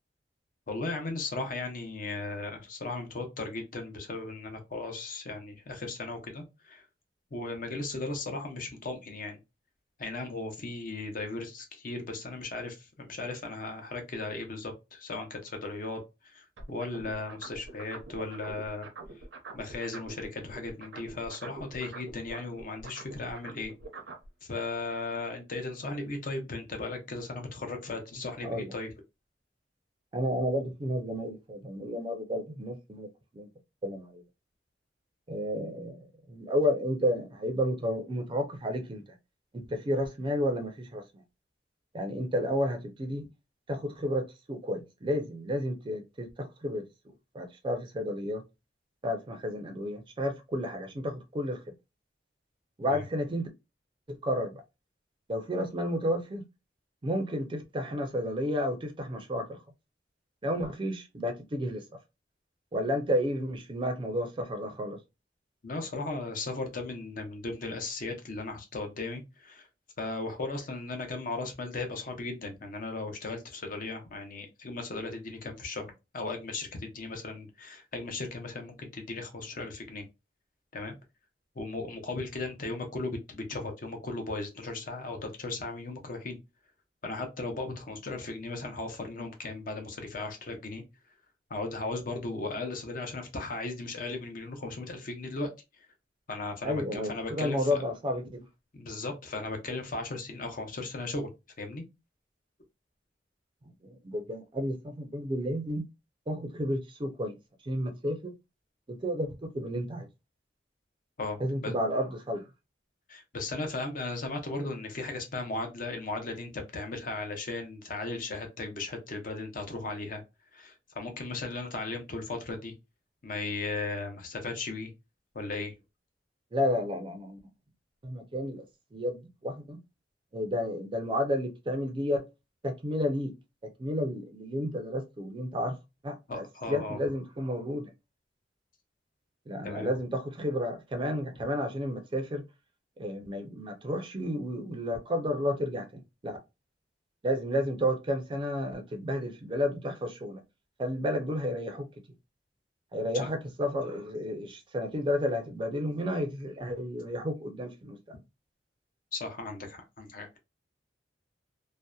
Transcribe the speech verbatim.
والله يا عمين الصراحة يعني آه، الصراحة متوتر جدا بسبب إن أنا خلاص يعني آخر سنة وكده. ومجال الصيدلة الصراحة مش مطمئن يعني. أي نعم هو في دايفيرس كتير، بس أنا مش عارف مش عارف أنا هركز على إيه بالظبط، سواء كانت صيدليات ولا مستشفيات ولا مخازن وشركات وحاجات من دي. فالصراحة تايه جدا يعني وما عنديش فكرة أعمل إيه. فأنت إيه تنصحني بإيه؟ طيب أنت بقالك كذا سنة متخرج، فتنصحني بإيه هقول لك. طيب؟ انا انا برضه في ناس زمايلي في صيدليه مروا برضه بنفس الموقف اللي انت بتتكلم عليه ده. آه، الاول انت هيبقى متو- متوقف عليك انت. انت في راس مال ولا ما فيش راس مال؟ يعني انت الاول هتبتدي تاخد خبره السوق كويس. لازم لازم ت- ت- تاخد خبره السوق، فهتشتغل في صيدليات، تشتغل في مخازن ادويه، تشتغل في كل حاجه عشان تاخد كل الخبره. وبعد تمام. سنتين تتقرر بقى. لو في راس مال متوفر ممكن تفتح هنا صيدليه او تفتح مشروعك الخاص. لو ما فيش يبقى تتجه للسفر. ولا انت ايه، مش في دماغك موضوع السفر ده خالص؟ لا صراحة السفر ده من من ضمن الأساسيات اللي أنا حاططها قدامي. فوحوار أصلا إن أنا أجمع رأس مال ده هيبقى صعب جدا. يعني أنا لو اشتغلت في صيدلية، يعني أجمل صيدلية تديني كام في الشهر؟ أو أجمل شركة تديني مثلا، أجمل شركة مثلا ممكن تديني خمستاشر ألف جنيه. تمام. ومقابل كده أنت يومك كله بيت- بيتشفط، يومك كله بايظ، اتناشر ساعة أو تلتاشر ساعة من يومك رايحين. فأنا حتى لو بقبض خمستاشر ألف جنيه مثلا، هوفر منهم كام بعد مصاريف؟ عشرة آلاف جنيه. هقعد هعوز برضو أقل صيدلية عشان أفتحها، عايز دي مش أقل من مليون وخمسمائة ألف جنيه دلوقتي. فأنا فأنا بك... ايوه ايوه، فأنا كده بتكلم الموضوع في، بقى صعب جدا. بالظبط، فانا بتكلم في عشر سنين او خمستاشر سنه شغل، فاهمني؟ ده ده قبل السفر برضه لازم تاخد خبرة السوق كويس عشان لما تسافر تقدر تطلب اللي انت عايزه. اه. لازم بس تبقى على الأرض صلبة. بس انا فهمت، انا سمعت برضو ان في حاجه اسمها معادله. المعادله دي انت بتعملها علشان تعادل شهادتك بشهاده البلد اللي انت هتروح عليها. فممكن مثلا اللي انا اتعلمته الفتره دي ما ي... ما استفادش بيه، ولا ايه؟ لا لا لا لا لا لا. مهما كان الأساسيات دي واحدة. آه، ده ده المعادلة اللي بتتعمل ديت تكملة ليك، تكملة للي انت درسته واللي انت عارفه. لا، اه اه الأساسيات اه. لازم تكون موجودة. لا لا، تمام. لازم تاخد خبرة كمان كمان عشان لما تسافر آه، ما ما تروحش و- ولا قدر الله ترجع تاني. لا، لازم لازم تقعد كام سنة تتبهدل في البلد وتحفظ شغلك. خلي بالك دول هيريحوك كتير. صح. هيريحك السفر. السنتين ثلاثة اللي هتتبهدلهم هنا هيت- هيريحوك قدام في المستقبل. صح، عندك حق عندك حق.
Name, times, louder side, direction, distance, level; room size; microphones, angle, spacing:
voice 1, 0.7-6.8 7.3-9.4 10.0-16.0 16.3-18.9 19.5-23.7 24.5-28.9 52.9-53.0 65.6-69.7 70.0-80.0 80.7-81.0 81.6-86.4 87.0-90.8 91.5-95.5 96.3-97.8 98.7-101.3 101.6-101.8 111.2-111.4 111.6-111.7 113.1-120.2 120.5-122.7 123.2-124.9 125.3-125.7 136.3-137.0 139.6-139.9 153.2-153.3 159.1-160.4, left 3 dB, 50° left, 0.6 m, -36 dB
sound 1, 16.6-20.2 20.5-24.3, right 3 dB, 90° right, 0.6 m, -44 dB
voice 2, 28.4-28.7 30.1-33.1 33.3-33.5 33.8-34.2 35.3-39.0 39.5-41.0 41.9-43.3 43.7-46.8 47.3-48.4 49.0-51.6 52.8-53.5 54.1-54.6 55.3-56.4 57.0-59.6 60.4-61.8 62.7-65.0 96.6-98.5 103.8-105.8 106.3-107.4 107.6-108.3 108.9-110.1 111.4-112.4 126.5-127.4 128.0-128.7 128.9-129.8 130.3-132.2 132.6-133.3 133.6-135.8 136.0-137.9 139.5-142.4 143.0-146.4 147.2-150.4 150.8-151.9 152.9-158.0, equal, 30° right, 0.4 m, -31 dB
2.6 x 2.1 x 2.2 m
head